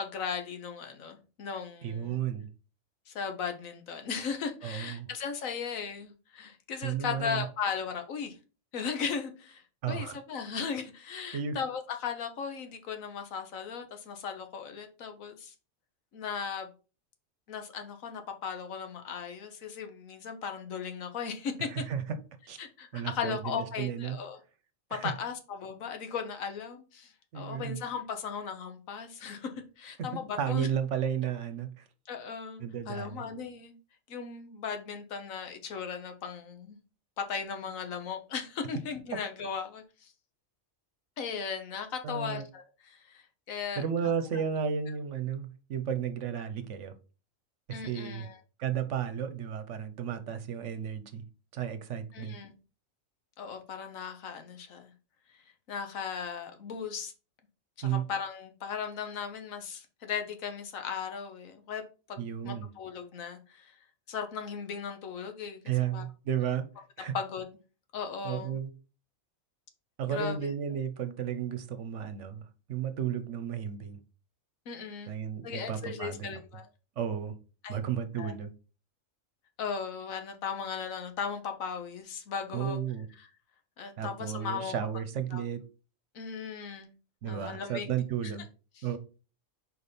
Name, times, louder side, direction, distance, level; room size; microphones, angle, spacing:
voice 1, 0.0-2.2 3.1-8.4 8.7-15.5 16.1-16.7 17.5-21.7 22.6-24.4 25.0-29.5 29.8-30.7 32.1-33.7 34.1-36.8 37.2-40.1 41.2-43.8 47.7-48.4 52.1-52.5 53.4-54.9 55.3-57.1 57.8-61.8 62.1-65.6 65.9-66.0 67.1-67.4 67.9-68.6 70.1-70.5 74.7-75.1 75.4-76.7 77.6-77.8 78.2-78.3 79.6-82.8 83.8-84.7 85.3-85.4 86.1-86.9 87.3-88.0 88.8-88.9, left 6 dB, 80° left, 1.4 m, -37 dB
voice 2, 1.8-2.5 4.6-5.1 6.8-7.4 9.8-10.2 11.3-11.6 21.7-22.2 22.5-22.6 22.9-24.2 24.9-25.1 27.3-27.8 30.4-31.8 32.6-33.3 42.0-42.4 43.8-46.9 47.7-48.3 48.6-51.2 51.5-52.4 57.8-58.0 62.2-62.7 65.6-66.6 67.0-67.1 68.2-68.7 70.0-72.4 72.7-74.0 75.1-76.3 77.0-77.4 77.7-78.5 82.5-83.1 84.0-85.6 87.2-88.5 88.8-89.0, right 8 dB, 65° right, 1.1 m, -33 dB
4.6 x 4.2 x 5.1 m
omnidirectional pair, 1.4 m